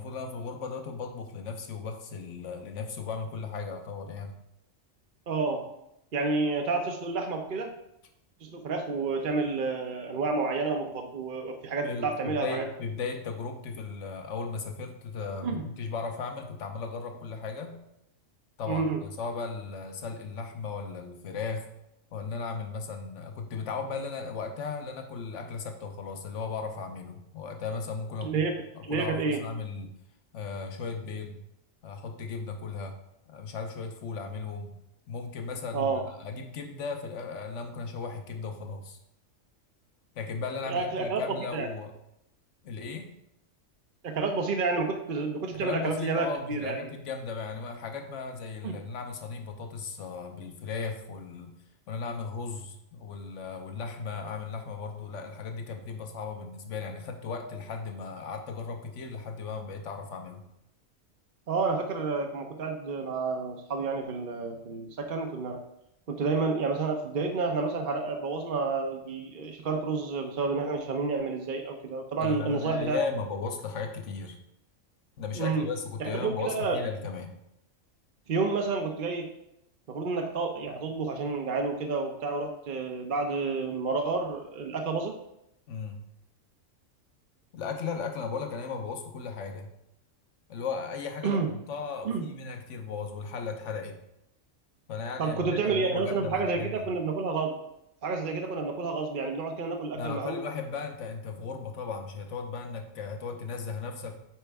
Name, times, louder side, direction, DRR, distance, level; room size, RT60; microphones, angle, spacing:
voice 1, 0.0-4.3 11.8-17.8 18.6-21.7 22.1-28.4 28.7-29.9 30.3-31.4 31.8-33.0 33.3-34.7 35.1-39.0 40.1-41.9 42.6-43.1 45.5-51.5 51.9-60.4 72.2-74.4 75.2-77.3 85.7-86.0 87.5-89.7 90.5-94.0 94.9-96.8 99.9-104.1, left 5 dB, 65° left, 4 dB, 1.2 m, -36 dB
voice 2, 5.3-5.6 6.1-7.7 8.4-12.6 15.4-15.6 18.7-19.0 28.2-28.5 28.8-29.4 35.7-36.0 40.7-41.2 41.5-41.7 44.0-46.8 48.6-48.8 61.5-65.6 66.1-73.0 75.3-75.7 76.0-76.8 78.3-79.3 79.9-85.1 91.2-91.5 92.0-92.2 95.2-97.6 98.0-100.4, right 4 dB, 50° right, 3 dB, 0.8 m, -30 dB
9.1 x 4.5 x 3.5 m, 0.82 s
omnidirectional pair, 1.3 m